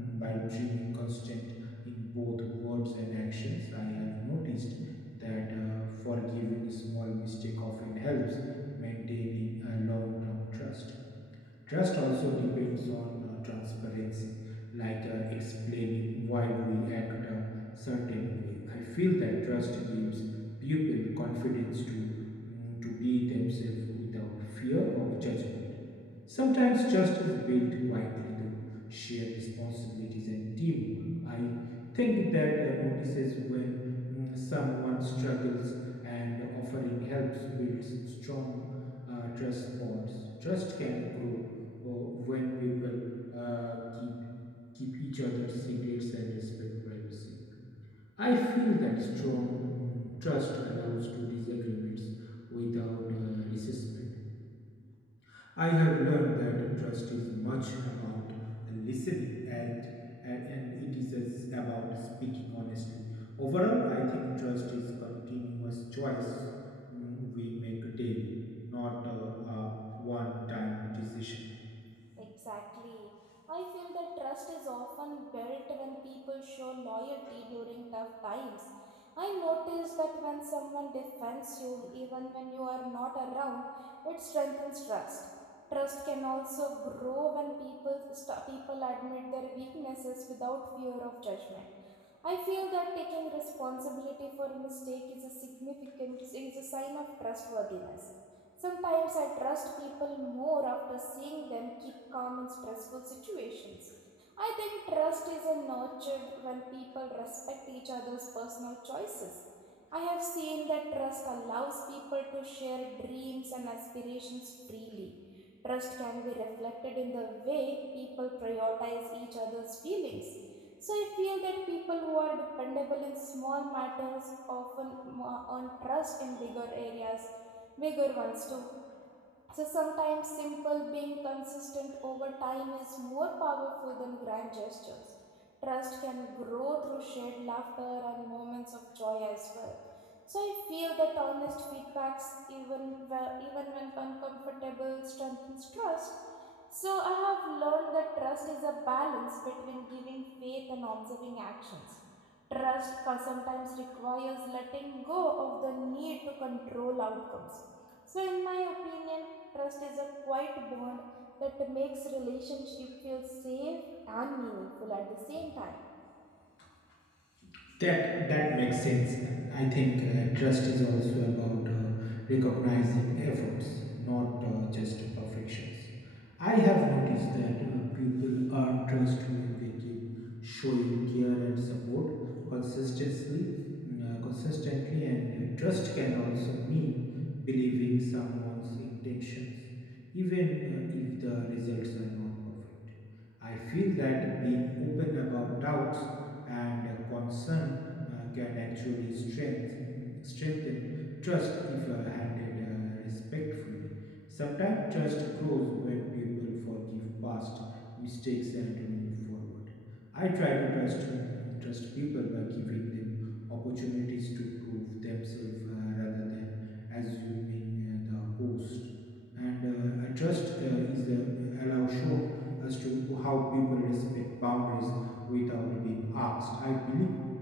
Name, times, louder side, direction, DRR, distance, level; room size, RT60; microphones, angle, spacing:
voice 1, 0.0-4.6 5.1-8.4 8.7-10.8 11.7-17.4 17.8-20.2 20.6-22.1 22.5-25.6 26.3-28.6 28.9-31.6 31.9-33.8 34.1-35.7 36.0-37.9 38.2-38.7 39.1-41.4 41.8-43.0 43.3-44.1 44.8-47.4 48.2-54.0 55.3-58.2 58.7-59.7 60.2-63.0 63.4-66.4 66.9-68.3 68.7-71.4 72.2-72.3 167.4-175.9 176.4-180.0 180.4-182.1 182.5-183.5 183.8-187.0 187.4-189.5 190.1-192.5 193.4-196.0 196.5-197.8 198.1-200.9 201.2-203.9 204.3-207.5 208.0-209.6 210.1-213.1 213.5-216.5 216.9-218.8 219.4-222.3 222.6-227.0, equal, 55° left, -4 dB, 1.7 m, -33 dB
voice 2, 72.2-73.1 73.5-78.6 79.2-85.2 85.7-91.7 92.2-98.0 98.6-103.8 104.4-109.3 109.9-120.2 120.8-127.2 127.8-128.7 129.5-135.0 135.6-139.8 140.3-146.1 146.7-151.9 152.5-157.5 158.1-159.3 159.5-161.0 161.4-165.8, right 2 dB, 25° right, 1 dB, 0.5 m, -37 dB
18.0 x 6.5 x 4.0 m, 2.6 s
head